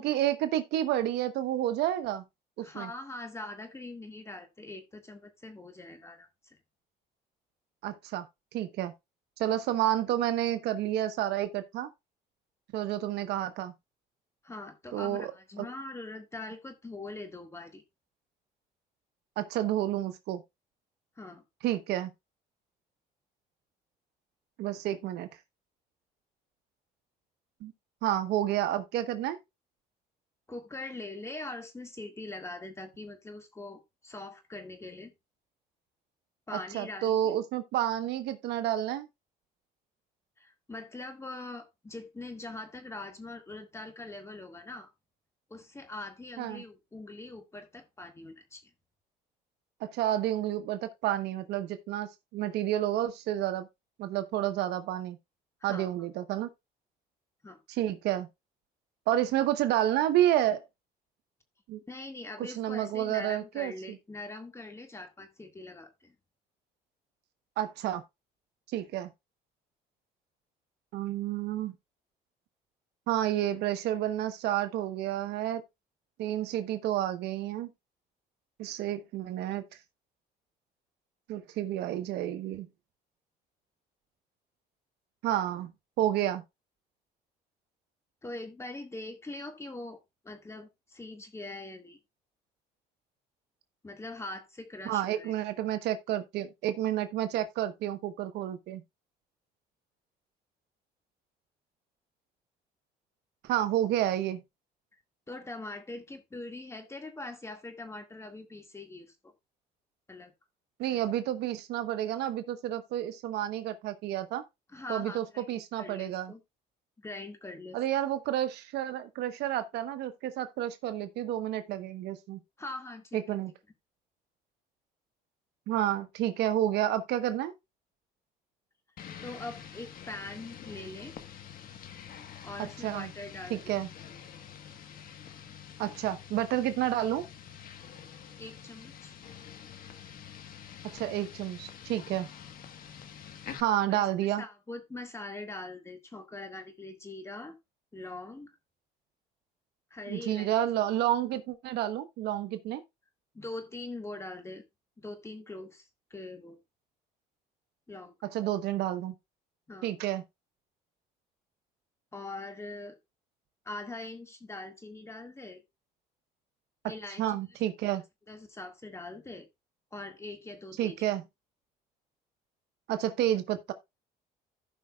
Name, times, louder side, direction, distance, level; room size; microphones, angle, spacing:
voice 1, 0.0-2.2 2.6-2.9 7.8-8.2 8.5-8.9 9.4-11.9 12.7-13.7 14.9-15.3 15.6-15.7 19.4-20.4 21.6-22.1 24.6-25.3 27.6-27.7 28.0-29.4 36.5-39.1 46.4-46.6 49.8-53.7 54.0-55.2 55.6-56.5 57.7-58.3 59.1-60.6 61.7-61.8 62.4-63.7 67.6-68.0 68.7-69.1 70.9-71.7 73.1-75.6 76.2-77.7 78.6-79.6 81.3-82.7 85.2-85.7 86.0-86.4 94.8-98.8 103.4-104.4 110.8-114.4 114.9-116.3 117.7-122.4 123.1-123.5 125.7-127.5 132.6-133.1 133.5-133.9 135.8-137.2 140.8-142.3 143.6-144.4 150.1-152.8 158.3-159.1 159.8-160.2 167.2-168.0 170.8-171.2 172.9-173.7, right 12 dB, 80° right, 1.1 m, -30 dB
voice 2, 2.6-6.6 14.4-17.8 21.2-21.4 30.5-35.1 36.5-37.4 40.4-44.9 45.5-48.7 55.6-55.9 57.4-57.6 61.9-66.2 88.2-90.0 90.2-92.0 93.8-95.3 105.3-109.3 110.1-110.3 110.9-111.0 114.7-116.4 117.0-117.8 122.6-123.2 129.2-131.1 132.4-133.7 138.4-139.2 143.9-144.1 144.4-147.6 147.9-148.5 149.9-150.5 153.3-154.6 155.0-156.6 157.9-158.1 159.7-159.9 162.1-163.0 163.7-165.6 166.8-167.4 168.3-169.5 169.9-171.0, left 2 dB, 15° left, 2.0 m, -42 dB
sound 1, 129.0-143.6, left 9 dB, 55° left, 1.4 m, -47 dB
15.5 x 5.4 x 2.4 m
cardioid pair, 110°, 17 cm